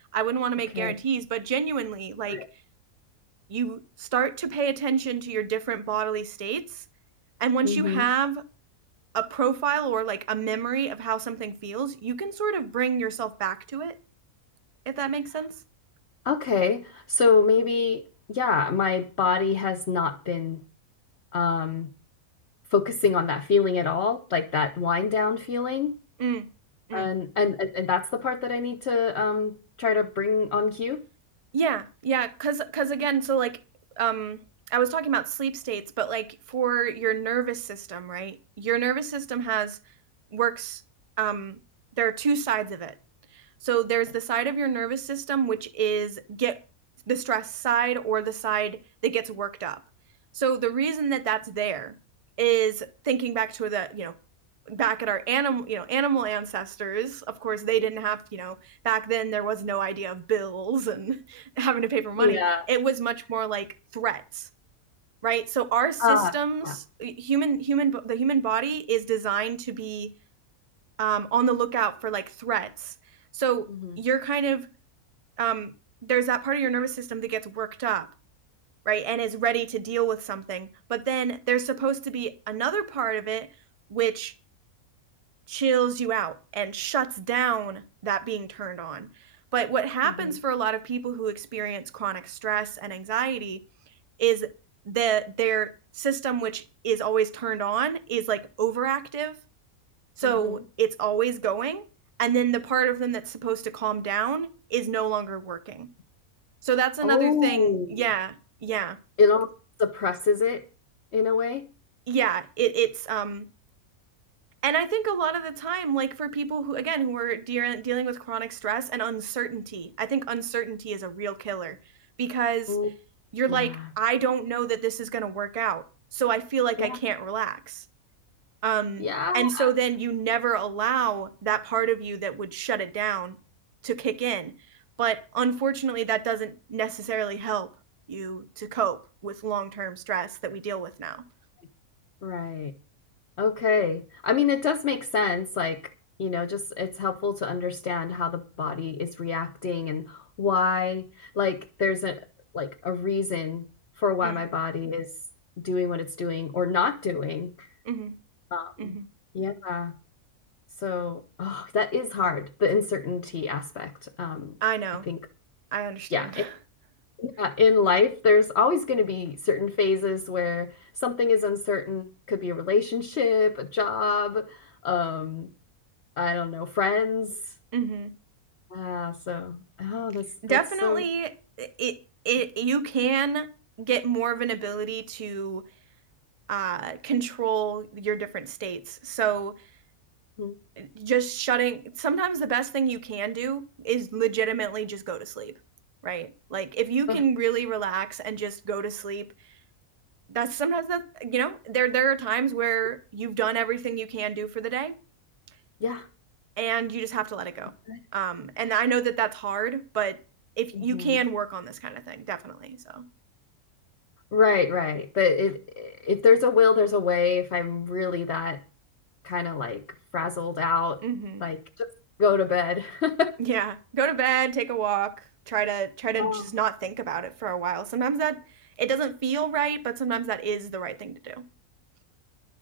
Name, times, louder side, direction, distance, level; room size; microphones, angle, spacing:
voice 1, 0.1-2.4 3.5-6.8 7.4-8.4 9.1-14.0 14.9-15.6 26.2-26.5 26.9-27.1 31.5-33.6 34.0-34.4 34.7-39.8 40.3-40.8 41.2-41.6 42.0-42.9 43.3-46.6 47.1-49.8 50.3-52.0 52.4-54.2 54.7-62.4 62.7-64.5 65.2-70.1 71.0-72.9 73.3-73.7 74.0-74.7 75.4-75.7 76.0-78.1 78.9-83.5 83.9-84.3 85.5-89.1 89.5-93.6 94.2-94.5 94.9-99.4 100.2-101.9 102.2-105.9 106.6-109.0 112.1-113.5 114.6-121.8 122.2-122.7 123.3-125.8 126.1-127.8 128.6-129.1 129.3-133.4 133.8-134.5 135.0-137.7 138.1-141.2 154.2-154.4 157.9-158.2 158.8-159.1 164.6-165.1 165.7-166.5 177.7-178.1 180.4-181.3 181.6-182.0 182.2-183.5 183.8-185.7 186.5-189.6 190.8-195.5 196.0-199.3 200.3-205.0 206.6-207.7 208.1-210.2 210.6-213.1 221.0-221.4 223.4-228.4 228.8-231.4, right 8 dB, 35° right, 0.6 m, -27 dB
voice 2, 7.6-8.0 16.2-20.6 21.3-21.9 22.7-25.9 26.9-31.0 62.2-62.6 66.0-66.3 66.6-66.8 73.7-74.0 90.0-90.3 100.2-100.6 107.0-108.1 109.2-109.5 109.8-110.6 111.1-111.6 122.7-122.9 123.5-123.8 126.8-127.0 129.0-129.7 142.2-142.7 143.4-145.8 146.2-152.2 152.5-153.6 154.0-155.1 155.6-157.7 158.5-159.0 159.3-159.9 160.8-164.5 165.1-165.2 166.1-166.4 167.2-175.5 176.2-177.4 178.7-181.0 190.4-190.6 197.1-197.2 205.8-206.1 207.9-208.0 210.7-211.2 214.3-218.6 219.2-219.8 220.1-221.0 221.4-221.9 222.2-223.3 226.2-226.4, left 5 dB, 55° left, 1.0 m, -25 dB
12.0 x 7.6 x 6.5 m
omnidirectional pair, 1.5 m